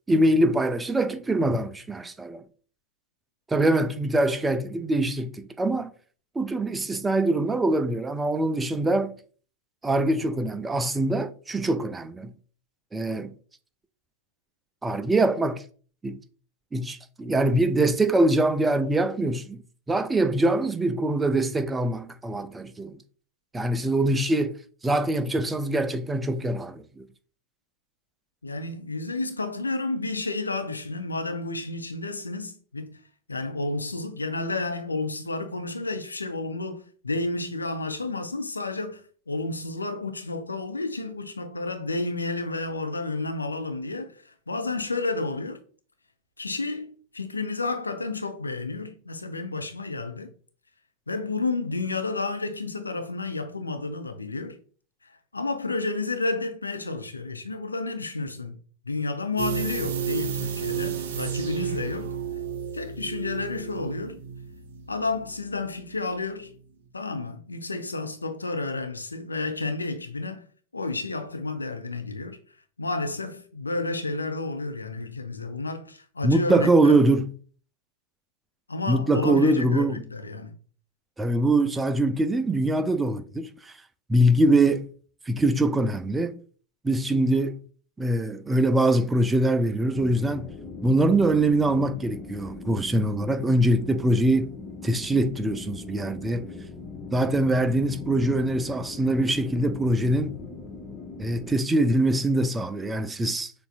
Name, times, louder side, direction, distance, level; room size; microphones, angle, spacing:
voice 1, 0.1-2.4 3.5-5.9 6.4-9.2 9.8-12.3 12.9-13.3 14.8-15.6 16.0-16.2 16.7-23.0 23.5-24.5 24.8-27.1 76.2-77.3 78.9-80.0 81.2-83.7 84.1-84.9 85.3-86.4 86.8-87.6 88.0-90.5 90.8-94.5 94.8-96.5 97.1-100.4 101.2-103.5, right 1 dB, 10° right, 0.4 m, -23 dB
voice 2, 28.4-33.0 33.3-45.6 46.4-46.9 47.1-50.3 51.1-54.6 55.3-58.6 58.9-62.1 62.7-64.2 64.9-66.5 66.9-70.4 70.7-72.4 72.8-77.0 78.7-80.6, left 3 dB, 80° left, 0.6 m, -31 dB
sound 1, 59.4-66.2 66.5-66.6, right 8 dB, 55° right, 0.8 m, -32 dB
sound 2, 89.9-101.6, left 3 dB, 15° left, 0.8 m, -40 dB
6.5 x 2.6 x 2.3 m
figure-of-eight pair, 90°, 0 cm